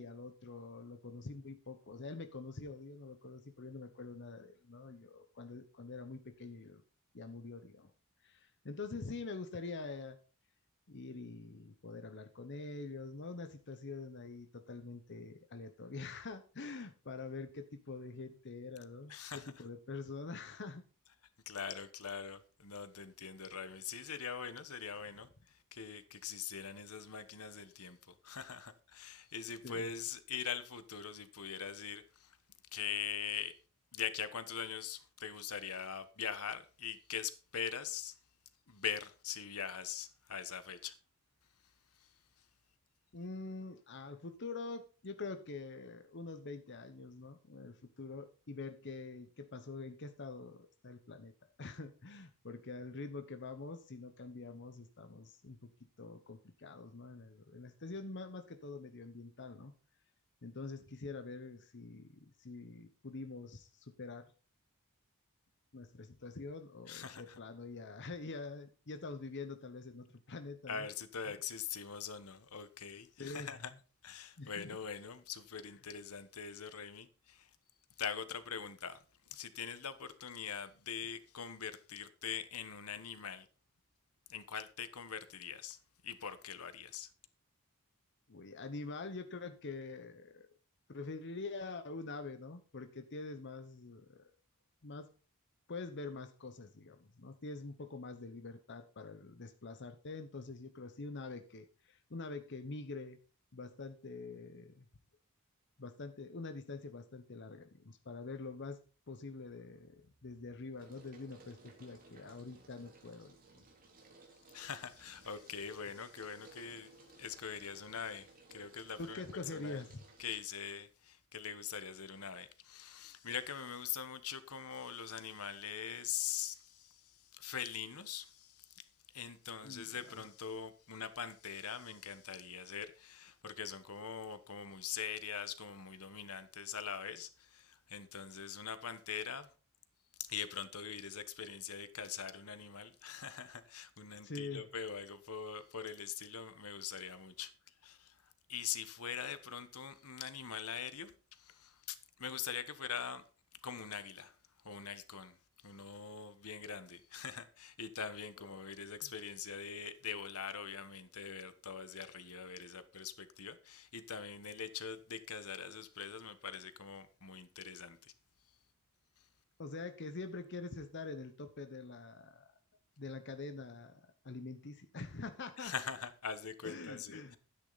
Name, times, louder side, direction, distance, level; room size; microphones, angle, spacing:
voice 1, 0.0-6.8 7.1-7.9 8.2-10.2 10.9-20.8 29.6-29.9 43.1-51.3 51.6-55.7 56.0-59.7 60.4-64.3 65.7-70.9 71.3-71.4 73.2-73.5 74.4-74.8 88.3-90.5 90.9-94.3 94.8-95.1 95.7-103.2 103.5-104.9 105.8-108.8 109.1-113.4 119.0-120.0 129.6-130.2 144.2-144.7 158.4-158.6 169.6-172.5 173.0-175.7 176.6-177.4, left 3 dB, 55° left, 0.9 m, -45 dB
voice 2, 19.1-19.6 21.5-32.4 32.7-33.5 33.9-38.1 38.7-40.9 42.0-42.1 66.9-67.4 70.7-73.7 74.0-77.5 78.0-79.0 79.3-83.5 84.3-85.8 86.0-87.1 114.5-116.9 117.2-119.8 120.2-128.9 129.1-139.5 140.2-147.5 147.8-148.2 148.5-153.2 153.6-154.4 154.6-155.4 155.6-168.1 175.6-177.4, left 7 dB, 75° left, 1.1 m, -43 dB
sound 1, 108.3-108.9 109.2-120.4, right 3 dB, 40° right, 3.8 m, -60 dB
12.0 x 9.9 x 4.0 m
head